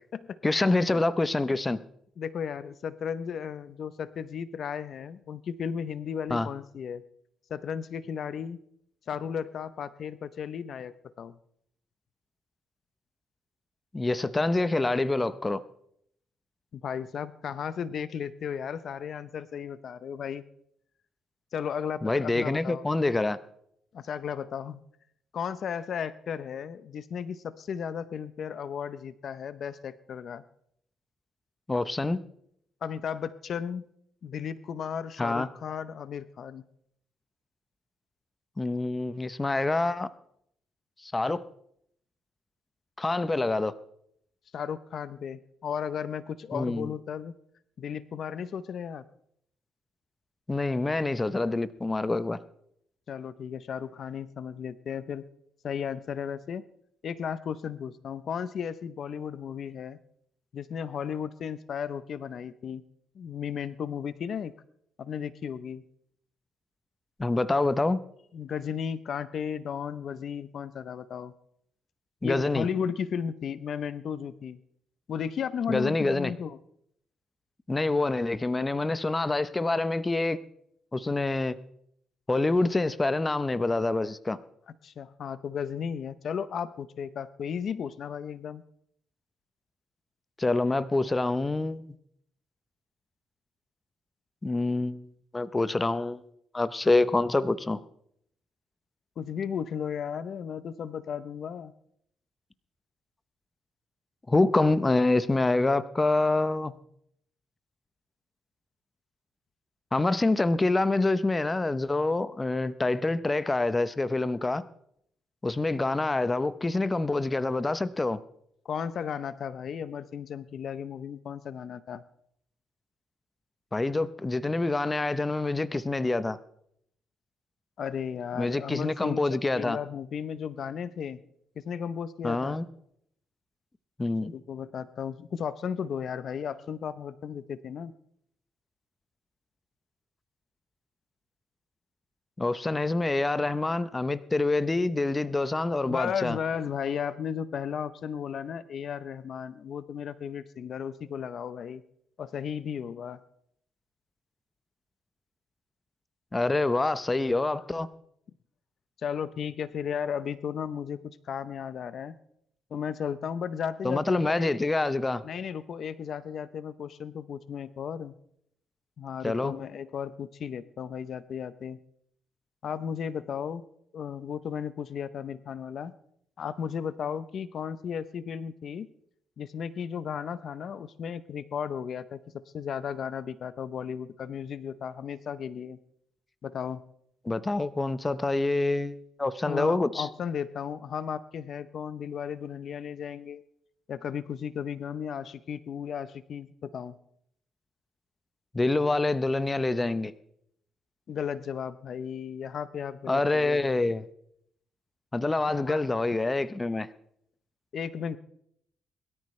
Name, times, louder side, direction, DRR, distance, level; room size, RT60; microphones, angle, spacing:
voice 1, 0.4-1.8 6.3-6.5 13.9-15.6 22.0-23.4 31.7-32.2 35.2-35.5 38.6-40.1 41.0-41.4 43.0-43.7 46.5-46.9 50.5-52.4 67.2-68.0 72.2-72.7 75.7-76.3 77.7-80.4 80.9-81.6 82.3-84.4 90.4-91.9 94.4-95.0 95.3-96.2 96.5-97.8 104.3-106.7 109.9-114.6 115.4-118.2 123.7-126.4 128.4-129.8 132.2-132.6 134.0-134.3 142.4-146.4 156.3-157.9 163.8-165.2 169.2-169.5 187.2-190.1 198.5-200.1 203.1-204.0 205.1-206.9, left 2 dB, 20° left, 14 dB, 0.7 m, -26 dB
voice 2, 2.2-7.0 7.5-8.6 9.1-11.4 16.7-20.4 21.5-22.8 23.9-24.8 25.3-30.4 32.8-33.9 34.2-36.6 44.5-47.3 47.8-49.0 53.1-55.3 55.6-56.6 57.0-60.0 60.5-62.8 63.2-64.5 65.0-65.8 68.3-71.3 72.2-74.6 75.1-76.6 84.8-88.6 99.2-101.7 118.6-122.0 127.8-131.2 131.6-132.6 134.2-137.9 145.8-151.8 152.2-153.2 159.0-162.1 162.7-164.5 165.2-168.2 169.0-171.8 172.6-173.6 173.9-175.9 176.4-178.9 179.4-185.8 186.4-186.8 189.4-193.4 193.9-197.0 201.1-203.8 205.5-205.8 207.7-208.2, left 7 dB, 60° left, 15 dB, 0.7 m, -35 dB
21.5 x 13.0 x 3.2 m, 0.71 s
cardioid pair, 90°, 0 cm